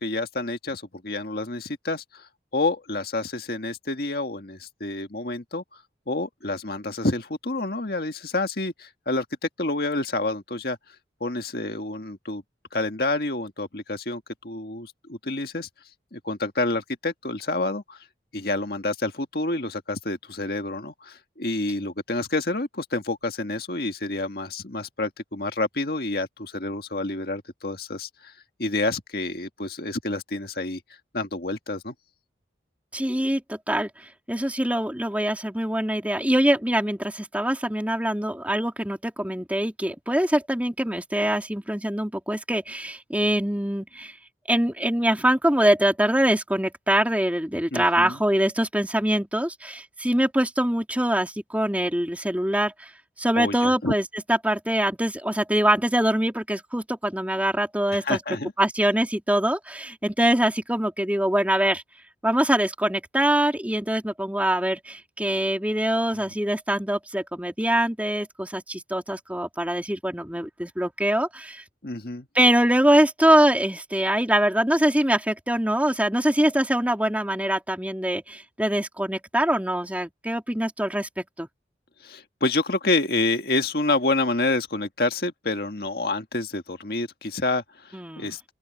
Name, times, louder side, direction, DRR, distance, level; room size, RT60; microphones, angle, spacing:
voice 1, 0.0-5.8 6.1-9.3 9.6-10.8 11.2-12.4 12.7-15.7 16.1-18.0 18.3-28.3 28.6-30.8 31.1-31.9 47.7-48.2 53.4-53.9 57.9-58.5 66.1-66.3 71.8-72.3 82.0-88.5, left 2 dB, 55° left, 1.9 m, -28 dB
voice 2, 32.9-44.2 44.5-52.9 53.2-58.2 58.6-61.8 62.2-71.6 72.3-81.5 87.9-88.4, right 1 dB, 10° right, 3.3 m, -24 dB
open air
head